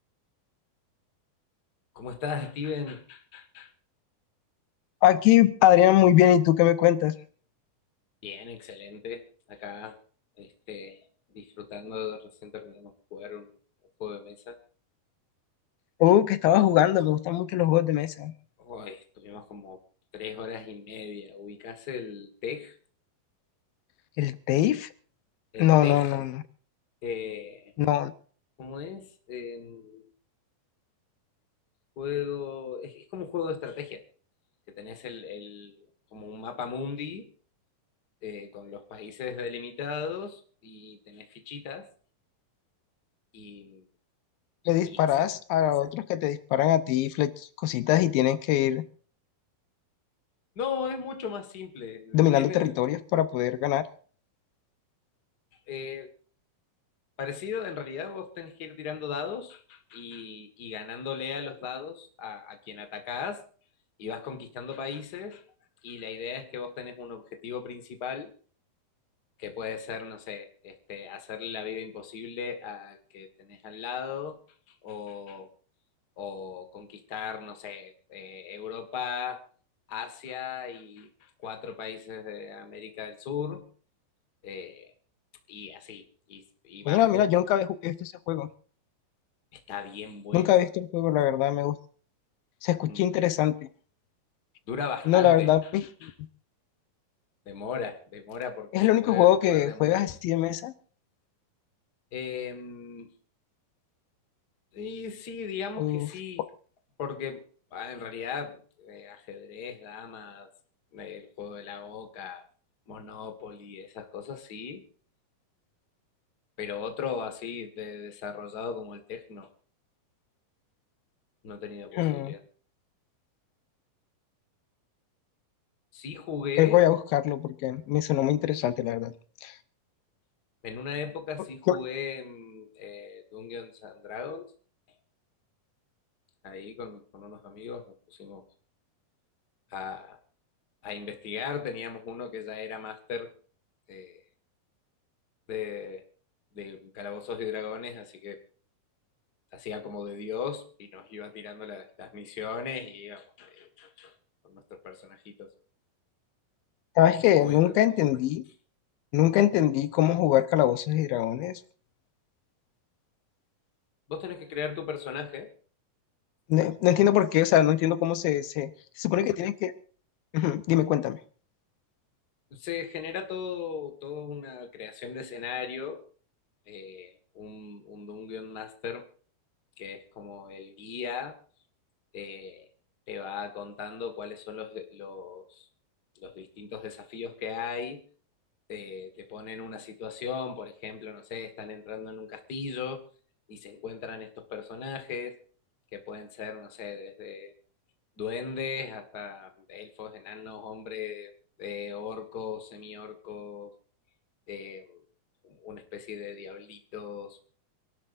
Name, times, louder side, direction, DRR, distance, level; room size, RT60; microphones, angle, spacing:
voice 1, 1.9-3.7 8.2-10.0 10.4-11.0 11.3-13.6 14.0-14.6 18.6-19.8 20.1-22.7 25.5-26.1 27.0-27.7 28.6-30.1 32.0-34.0 34.7-35.8 36.1-37.3 38.2-41.9 43.3-43.9 44.9-45.3 50.5-52.8 55.7-56.1 57.2-63.4 64.0-65.4 65.8-68.3 69.4-74.4 74.7-75.5 76.2-79.4 79.9-83.7 84.4-84.9 85.5-87.3 89.5-90.7 92.9-93.0 94.7-95.5 96.0-96.1 97.4-98.7 99.0-99.9 102.1-103.1 104.7-106.4 107.0-110.5 110.9-112.4 112.9-114.8 116.6-119.5 121.4-122.4 125.9-126.9 130.6-134.5 136.4-138.4 139.7-140.2 140.8-143.3 143.9-144.2 145.5-146.0 146.5-148.4 149.5-154.1 154.4-155.5 157.4-158.0 164.1-165.5 172.5-176.0 176.7-179.1 179.8-181.4 182.1-182.7 183.1-185.7 186.1-188.0 188.7-193.1 193.5-195.4 195.9-197.5 198.2-201.3 201.6-203.7 204.5-205.0 205.4-207.4, left 7 dB, 40° left, 6 dB, 1.5 m, -38 dB
voice 2, 5.0-7.1 16.0-18.3 24.2-24.9 25.6-26.3 27.8-28.1 44.7-48.8 52.1-53.8 86.9-88.5 90.3-91.8 92.6-93.6 95.1-96.1 98.7-100.7 105.8-106.1 106.4-106.5 122.0-122.3 126.6-129.1 129.4-129.5 131.7-131.8 157.0-158.4 159.1-161.6 166.5-168.7 169.0-169.7 170.3-171.2, left 13 dB, 85° left, 13 dB, 2.6 m, -22 dB
27.0 x 12.0 x 2.6 m, 0.43 s
omnidirectional pair, 4.1 m